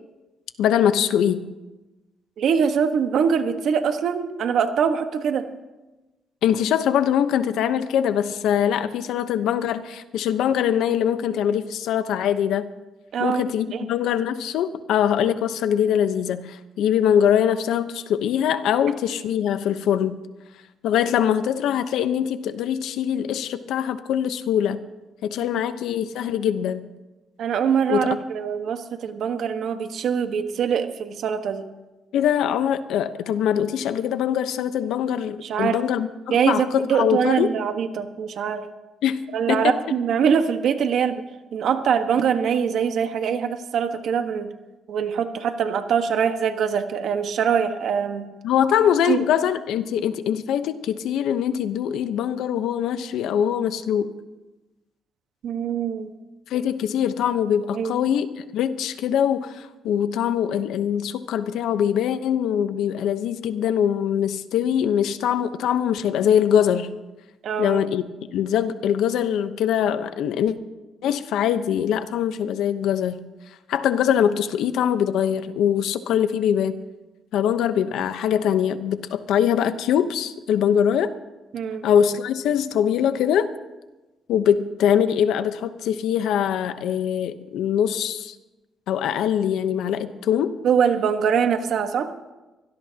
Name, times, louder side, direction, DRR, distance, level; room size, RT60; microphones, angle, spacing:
voice 1, 0.6-1.5 6.4-12.7 13.2-20.2 20.8-24.8 25.2-26.9 27.9-28.2 32.1-37.5 39.0-39.8 48.4-54.1 56.5-66.9 67.6-68.0 68.3-70.5 71.0-73.3 73.7-76.8 77.3-81.1 81.8-83.5 84.3-88.3 88.9-90.6, left 9 dB, 85° left, 11 dB, 0.9 m, -23 dB
voice 2, 2.4-5.5 13.1-13.4 13.7-13.9 27.4-31.7 35.4-35.8 36.3-38.7 39.3-41.2 41.5-44.5 44.9-48.3 49.0-49.2 55.4-56.1 57.7-57.9 67.4-67.8 81.5-81.9 90.6-92.1, right 7 dB, 70° right, 7 dB, 1.4 m, -23 dB
24.5 x 17.0 x 2.9 m, 1.1 s
cardioid pair, 90°, 0 cm